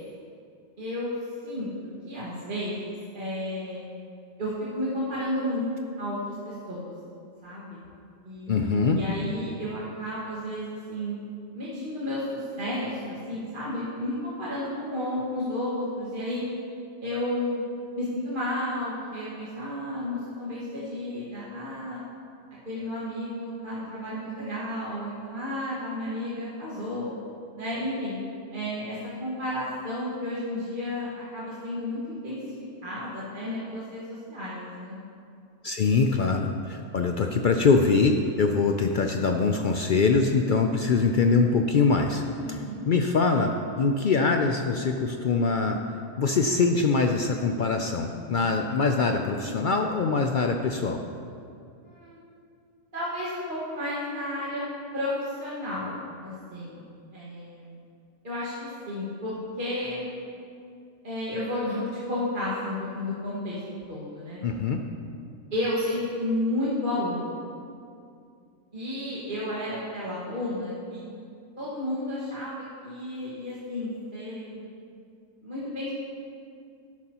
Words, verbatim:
Eu sinto que às vezes, eh, eu fico me comparando muito a outras pessoas, sabe. E e Uhum. aí eu acabo às vezes, assim, medindo o meu sucesso, assim, sabe, me comparando com o com os outros, e aí eu me sinto mal, porque aí eu penso: "Ah, não sou tão bem-sucedida. Ah, aquele meu amigo tá num trabalho muito legal", ou então: "Ah, aquela minha amiga casou", né, enfim. Eh, essa comparação que hoje em dia acaba sendo muito intensificada até, né, pelas redes sociais, né. Sim, claro. Olha, eu tô aqui para te ouvir, eu vou tentar te dar bons conselhos, então eu preciso entender um pouquinho mais. Me fala em que áreas você costuma você sente mais essa comparação? Na mais na área profissional ou mais na área pessoal? Hum, talvez um pouco mais na área profissional, assim, eh, eu acho que sim, porque, eh, eu vou eu vou te contar, assim, um pouquinho do contexto todo, né. Uhum. Eu sempre fui muito boa aluna, e eu era aquela aluna que todo mundo achava que ia, assim, ser muito bem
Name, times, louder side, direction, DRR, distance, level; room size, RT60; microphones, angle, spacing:
voice 1, 0.8-1.1 1.4-1.7 2.1-3.8 4.4-5.6 6.0-6.9 7.4-7.8 8.2-11.2 11.5-16.4 17.0-17.7 18.0-22.0 22.7-27.1 27.6-28.2 28.5-31.1 31.3-32.4 32.8-35.0 42.4-42.8 51.8-52.2 52.9-54.6 54.9-56.8 57.1-57.8 58.2-60.0 61.0-63.6 63.9-64.4 65.5-67.3 68.7-71.0 71.6-74.6 75.4-75.9, left 1 dB, 35° right, -9 dB, 1.8 m, -32 dB
voice 2, 8.5-9.0 35.6-42.2 42.5-45.8 46.2-51.0 64.4-64.8, left 4 dB, 75° left, 4 dB, 0.4 m, -23 dB
13.5 x 10.5 x 2.9 m, 2.4 s
omnidirectional pair, 1.4 m